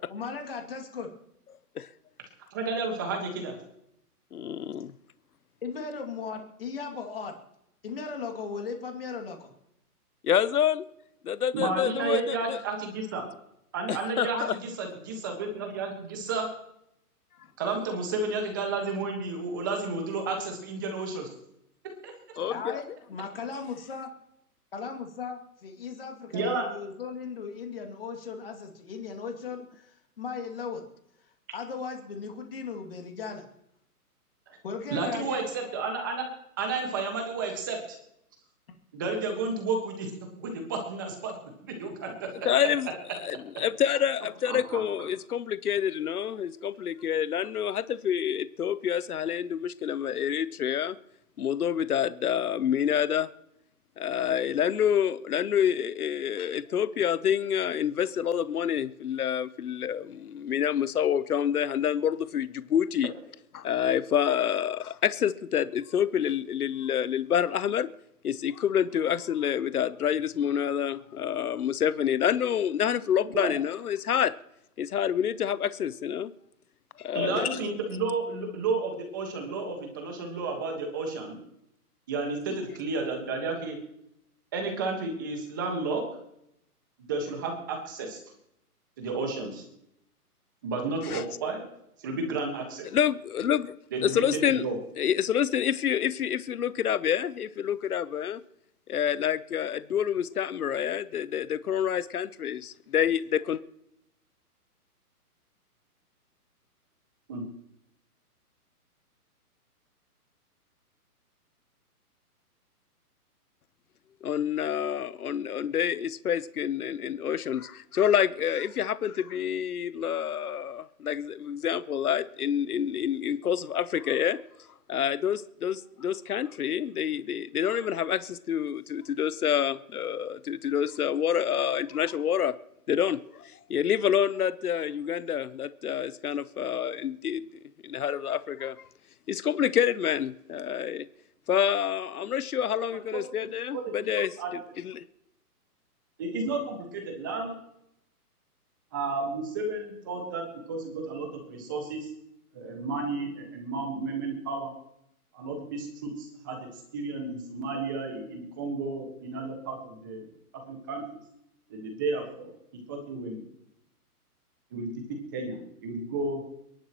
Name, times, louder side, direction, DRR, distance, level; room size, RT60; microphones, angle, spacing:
voice 1, 0.1-1.1 5.6-7.3 7.8-9.5 17.4-17.5 22.5-24.1 24.7-30.8 31.2-33.4 34.6-35.4, left 5 dB, 35° left, 3 dB, 2.5 m, -37 dB
voice 2, 2.5-3.6 11.5-13.3 13.7-16.5 17.6-21.3 22.0-22.1 26.3-26.7 34.5-34.6 34.9-36.2 36.6-37.8 38.9-40.1 40.4-41.3 41.6-42.3 44.4-44.8 73.3-73.5 77.1-81.4 82.1-83.8 84.5-86.0 87.0-88.2 89.0-89.6 90.6-91.6 92.0-92.9 93.9-94.8 107.3-107.4 142.8-142.9 143.1-143.2 143.7-144.5 146.2-147.5 148.9-152.1 152.5-154.7 155.3-156.6 156.9-160.3 160.7-161.2 161.7-162.5 162.9-163.4 164.7-164.9 165.3-166.4, right 3 dB, 15° right, 3 dB, 1.4 m, -32 dB
voice 3, 4.3-4.9 10.2-10.9 11.2-12.6 13.9-14.5 22.4-22.8 42.4-42.9 43.2-51.0 51.4-53.3 54.0-63.1 63.5-67.9 68.2-74.3 74.8-76.3 77.0-77.6 91.0-91.2 92.9-93.8 94.0-94.7 95.0-98.4 98.9-103.6 114.2-124.4 124.9-132.6 132.9-137.4 137.8-138.8 139.3-141.1 141.5-144.3 144.8-145.0, left 9 dB, 70° left, 16 dB, 0.9 m, -27 dB
29.5 x 11.5 x 3.0 m, 0.78 s
hypercardioid pair, 180°, 46 cm